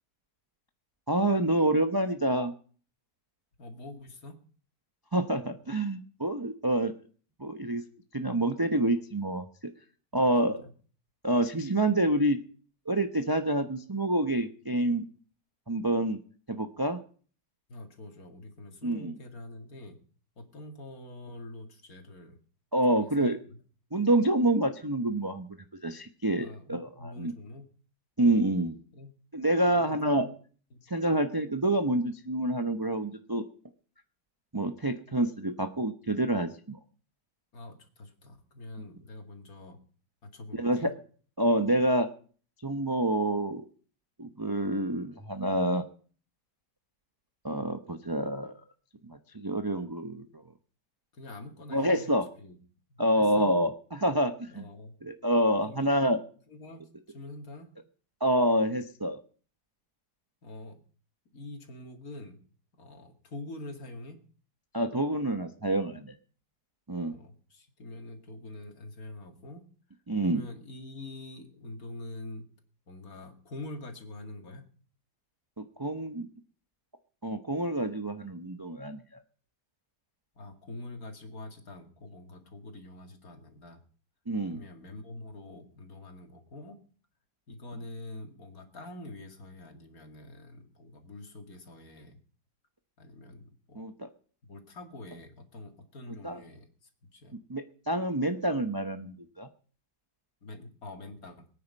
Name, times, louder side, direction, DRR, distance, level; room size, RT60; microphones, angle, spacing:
voice 1, 1.1-2.5 5.1-6.9 7.4-7.8 8.1-9.5 10.1-10.6 11.2-12.4 12.9-15.1 15.7-16.2 16.5-17.0 18.8-19.1 22.7-23.4 23.9-25.5 25.8-27.3 28.2-28.8 29.3-30.3 30.9-33.5 34.5-36.8 40.5-40.9 41.4-42.1 42.6-43.6 44.2-45.8 47.4-48.5 49.0-50.3 51.7-52.2 53.0-54.6 55.0-56.2 58.2-59.2 64.7-66.1 66.9-67.1 70.1-70.4 75.6-76.3 77.2-79.0 84.3-84.6 93.8-94.1 96.2-96.4 97.5-99.5, right 1 dB, 20° right, 7 dB, 0.6 m, -27 dB
voice 2, 3.6-4.3 10.2-10.3 10.6-10.7 17.7-20.0 20.4-22.4 22.9-23.6 26.4-27.6 28.9-29.1 29.7-30.3 30.7-30.8 37.5-39.8 40.2-40.9 51.1-52.6 52.9-53.5 54.5-54.9 55.6-55.9 56.5-57.7 60.4-60.8 61.3-62.4 62.8-64.2 67.1-69.6 70.3-72.5 72.9-74.6 80.4-83.8 84.5-86.8 87.5-92.2 93.0-93.9 94.4-96.7 97.1-97.4 100.4-101.4, left 2 dB, 55° left, 5 dB, 2.6 m, -45 dB
22.0 x 9.4 x 5.5 m, 0.43 s
omnidirectional pair, 1.9 m